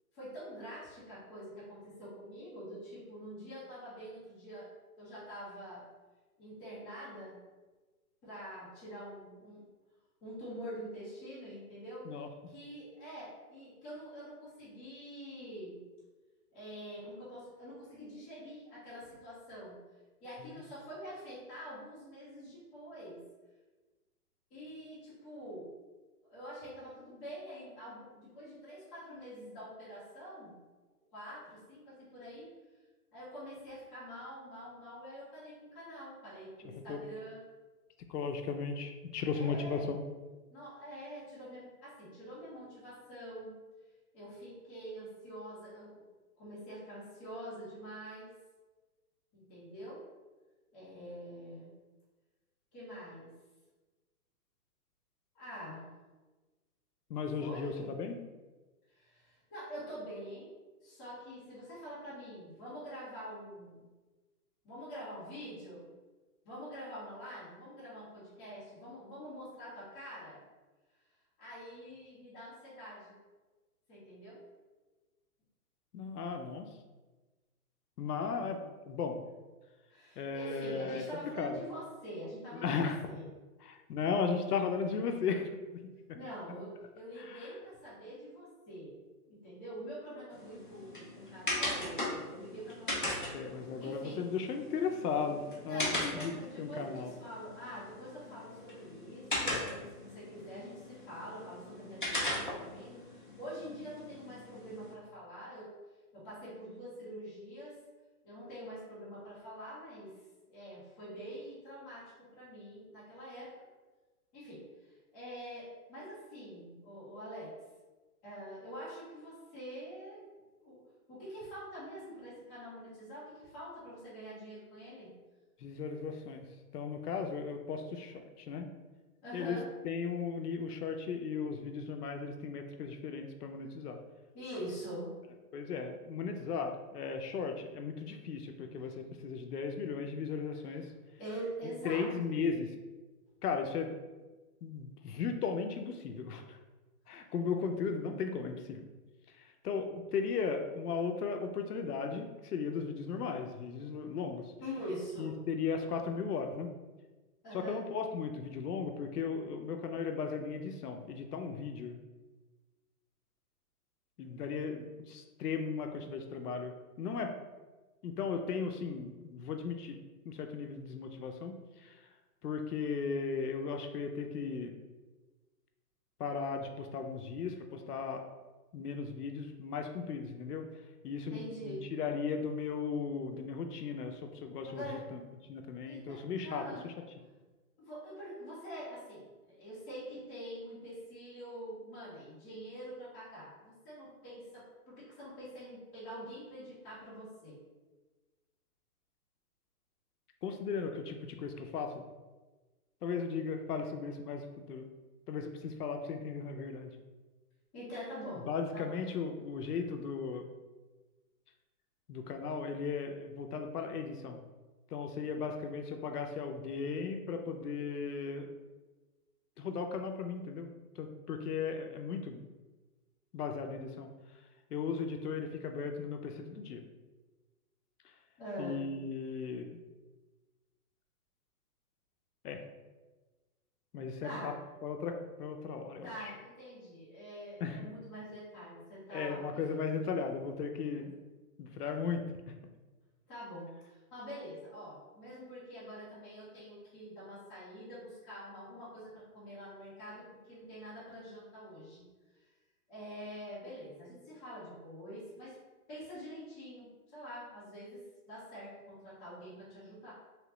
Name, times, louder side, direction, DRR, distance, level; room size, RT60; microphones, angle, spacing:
voice 1, 0.1-4.7 5.0-5.8 6.4-7.4 8.2-9.6 10.2-12.1 12.5-15.8 16.5-19.8 20.2-23.2 24.5-25.7 26.2-30.5 31.1-32.5 33.1-37.4 39.3-39.9 40.5-43.5 44.1-46.0 46.4-48.3 49.3-50.0 50.7-51.7 52.7-53.3 55.3-55.9 57.4-57.9 58.9-60.5 60.8-63.9 64.6-65.9 66.4-70.4 71.4-73.2 73.9-74.4 79.9-83.3 86.1-89.0 89.3-93.2 93.8-94.2 95.6-105.7 106.1-107.8 108.2-110.1 110.5-113.5 114.3-117.5 118.2-120.2 120.6-120.8 121.1-125.1 129.2-129.7 134.3-135.1 140.7-140.8 141.2-142.5 154.6-155.4 157.4-157.8 181.3-181.8 184.6-185.0 185.8-186.9 187.8-197.6 207.7-209.0 228.4-228.8 234.2-234.5 236.0-239.7 240.9-241.0 243.3-252.0 252.9-255.5 255.9-260.1, equal, 5° left, -21 dB, 0.9 m, -45 dB
voice 2, 38.1-40.0 57.1-58.2 75.9-76.7 78.0-78.6 78.9-79.2 80.2-81.0 81.4-81.6 82.6-83.0 83.6-85.8 87.2-87.4 93.3-96.3 96.6-97.1 99.4-99.7 125.6-126.4 126.7-128.7 129.3-129.6 129.8-134.0 135.5-140.9 141.8-142.7 143.4-144.0 144.6-146.4 147.1-148.8 149.6-154.5 155.2-156.7 157.5-162.0 164.2-167.3 168.0-169.9 170.2-171.6 172.4-174.7 176.2-178.2 178.7-180.6 181.0-184.8 185.1-185.2 185.5-186.9 200.4-202.0 203.0-204.9 205.3-206.9 208.5-210.4 212.1-214.4 214.9-218.5 219.6-220.7 221.0-222.4 223.3-224.1 224.7-226.8 228.6-229.8 232.4-232.6 233.9-234.5 234.8-236.3 237.6-237.8 239.1-241.2 241.6-242.2, left 5 dB, 85° left, 5 dB, 0.6 m, -36 dB
sound 1, 90.3-104.9, left 1 dB, 35° left, 0.4 m, -39 dB
3.1 x 3.1 x 3.0 m, 1.2 s
hypercardioid pair, 180°, 45 cm